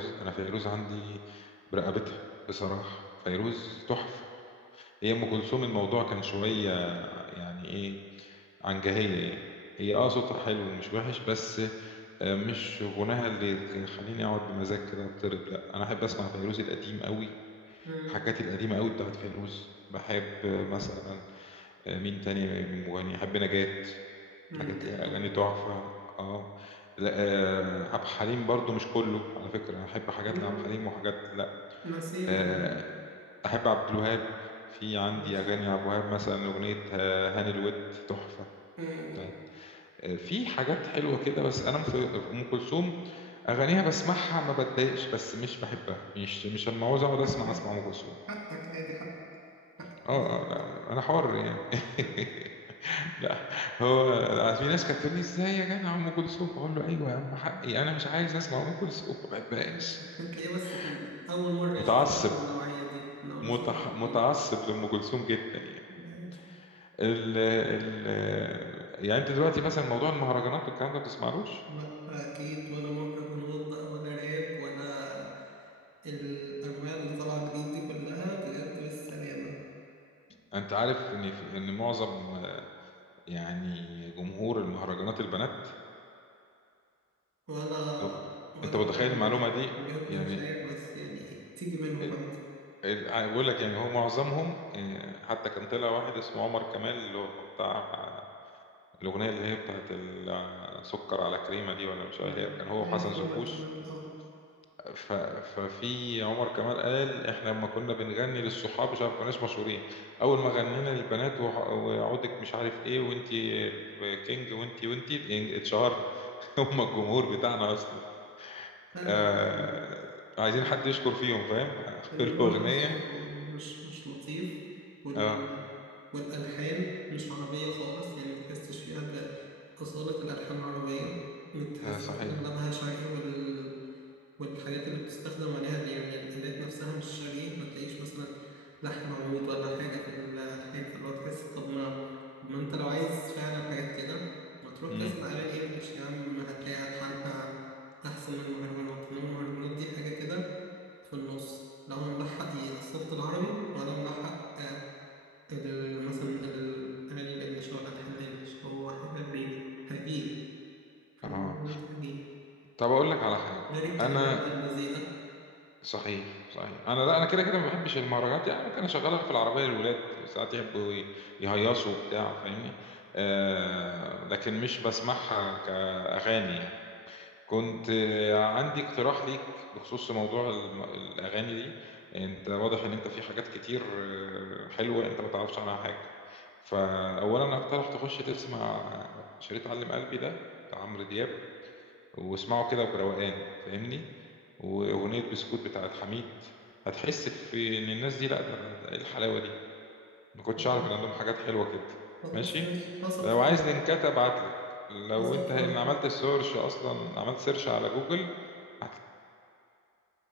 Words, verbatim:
أنا فيروز عندي برقبتها بصراحة، فيروز تحفة. هي أم كلثوم الموضوع كان شوية يعني إيه، عنجهية يعني. هي أه صوتها حلو ومش وحش، بس آه، مش غناها اللي يخليني أقعد بمزاج كده أضطرب. لأ، أنا أحب أسمع فيروز القديم قوي، مم. الحاجات القديمة قوي بتاعت فيروز. بحب آه، مثلا آه، مين تاني من مغني؟ أحب نجاة، مم. حاجات ليها أغاني تحفة. اه لا، آه، عبد الحليم برضو مش كله على فكرة، أنا أحب حاجات لعبد مم. الحليم وحاجات لأ. نسيم برضه. آه، أحب عبد الوهاب. في عندي ماشي. أغاني عبد الوهاب مثلا أغنية آه، هاني الود تحفة مم. بتاعت. آه، في حاجات حلوة كده، بس أنا في في أم كلثوم أغانيها بسمعها ما بتضايقش، بس مش بحبها. مش مش لما عاوز أقعد أسمع أسمع أم كلثوم. حقك عادي، حق حقك اه اه، لا لا، انا حر يعني. لا، هو في ناس كانت تقول لي ازاي يا جدع ام كلثوم، اقول له ايوه يا عم حقي، انا مش عايز اسمع ام كلثوم، ما بحبهاش. انت ايه بس كان اول مرة يجيلك متعصب، اصلا النوعية دي من اول ما متح... سمعت ام كلثوم؟ متعصب لام كلثوم جدا يعني. ماشي. ال... ال... يعني انت دلوقتي مثلا موضوع المهرجانات والكلام ده ما بتسمعلوش؟ لا اكيد، ولا مهرجانات بقى ولا راب ولا الانواع اللي طالعة جديد دي كلها بجد بالسلامة. انت عارف ان في... ان معظم آه، يعني جمهور المهرجانات البنات. ولا طب انت ولا متخيل فاهم المعلومة دي؟ بجد، مش يعني عارف بس يعني تيجي منهم عادي. ال- بقول لك يعني هو معظمهم، آه، حتى كان طلع واحد اسمه عمر كمال اللي هو بتاع الأغنية اللي هي بتاعت السكر على كريمة دي، ولا مش عارف، هي كان هو عارف وحسن عمر شاكوش. كمال، اه. ف... ففي عمر كمال قال احنا لما كنا بنغني للصحاب مش عارف، كناش مشهورين. اول ما غنينا للبنات وح- وعودك مش عارف ايه وانتي كينج وانتي وانتي اتشهرنا. هم الجمهور بتاعنا اصلا. لا آه... عايزين حد يشكر فيهم، فاهم؟ اللون الاغنية. نفسه مش مش لطيف، اه وال... والألحان مش عربية خالص، يعني متحسش فيها بأصالة الألحان العربية. آه، متحس صحيح. أغلبها شرقي، وال... والحاجات اللي بتستخدم عليها اللي يعني الآلات نفسها مش شرقي، ما تلاقيش مثلا لحن عود ولا حاجة في الألحان، فاللي هو تحس طب ما طب ما أنت لو عايز فعلا حاجات كده ما تروح مم. تسمع أغاني إنجليش يا عم، هتلاقي ألحانها أحسن من المهرجانات. إنما المهرجانات دي حاجة كده في النص، لا هو ملحق أصالة العربي ولا ملحق آه، ال- مثلا الأغاني الإنجليش أو الألحان الإنجليش، هو حاجة غريبة، هجين، في اه، المهرجانات هجين. طب اقول لك على حاجة. غير الكلمات انا بقى البذيئة. صحيح صحيح، انا لا، انا كده كده ما بحبش المهرجانات يعني. ممكن اشغلها في العربيه للولاد ساعات يحبوا ي- يهيصوا وبتاع، فاهمني؟ آه، لكن مش بسمعها كاغاني يعني. كنت آه، عندي اقتراح ليك بخصوص موضوع الم- الاغاني دي. انت واضح ان انت في حاجات كتير آه، حلوه انت ما تعرفش عنها حاجه. فاولا انا اقترح تخش تسمع شريط علم قلبي ده بتاع عمرو دياب، واسمعه كده بروقان، فاهمني؟ واغنيه بسكوت بتاعت حميد. هتحس في ان الناس دي، لا ده ده ايه الحلاوه دي، ما كنتش اعرف ان عندهم حاجات حلوه كده. خلاص ماشي. ماشي، حصل لو عايز فل. لينكات ابعت لك. لو حصل انت ان فل. عملت السيرش اصلا، عملت سيرش على جوجل،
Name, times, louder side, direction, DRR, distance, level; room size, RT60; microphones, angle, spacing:
voice 1, 0.0-2.2 2.5-4.3 4.7-9.4 9.8-17.3 17.8-24.0 24.7-25.9 26.2-31.5 32.3-32.8 33.4-34.3 34.8-38.4 39.2-48.2 50.1-52.3 52.8-60.0 60.6-61.0 61.9-62.3 63.4-65.8 66.3-71.6 80.5-82.6 83.3-85.7 88.0-88.1 88.7-89.7 90.1-90.4 92.0-92.2 92.8-97.3 97.6-98.2 99.0-103.6 104.8-118.0 118.4-118.7 119.1-120.1 120.4-123.0 125.2-125.4 131.8-132.4 144.9-145.2 161.3-161.8 162.8-163.6 164.0-164.4 165.8-176.7 177.1-179.4 179.7-185.9 186.3-190.4 190.7-191.3 192.1-194.0 194.6-196.5 196.9-199.5 200.3-201.8 202.3-202.7 203.2-204.5 204.9-208.3 208.8-209.0, left 3 dB, 30° left, 6 dB, 0.4 m, -31 dB
voice 2, 17.8-18.1 24.5-25.2 30.2-30.6 31.8-32.8 35.1-35.5 38.8-39.2 47.2-47.5 48.3-49.1 49.8-50.6 52.0-52.1 57.5-57.7 59.5-59.9 60.1-64.2 65.9-66.5 71.7-75.3 76.0-79.6 87.5-88.3 88.5-89.4 89.8-92.3 102.2-102.5 102.8-104.1 118.9-119.7 120.5-120.9 122.1-124.5 125.0-125.6 126.1-129.5 129.8-131.2 131.5-133.7 134.4-142.1 142.4-144.3 144.6-147.5 148.0-150.5 151.1-151.6 151.9-154.8 155.5-159.6 159.9-160.3 161.2-162.3 163.7-165.1 200.6-200.8 202.2-203.7 205.1-205.9, right 1 dB, 75° right, -1 dB, 1.1 m, -37 dB
8.8 x 7.2 x 4.2 m, 2.6 s
head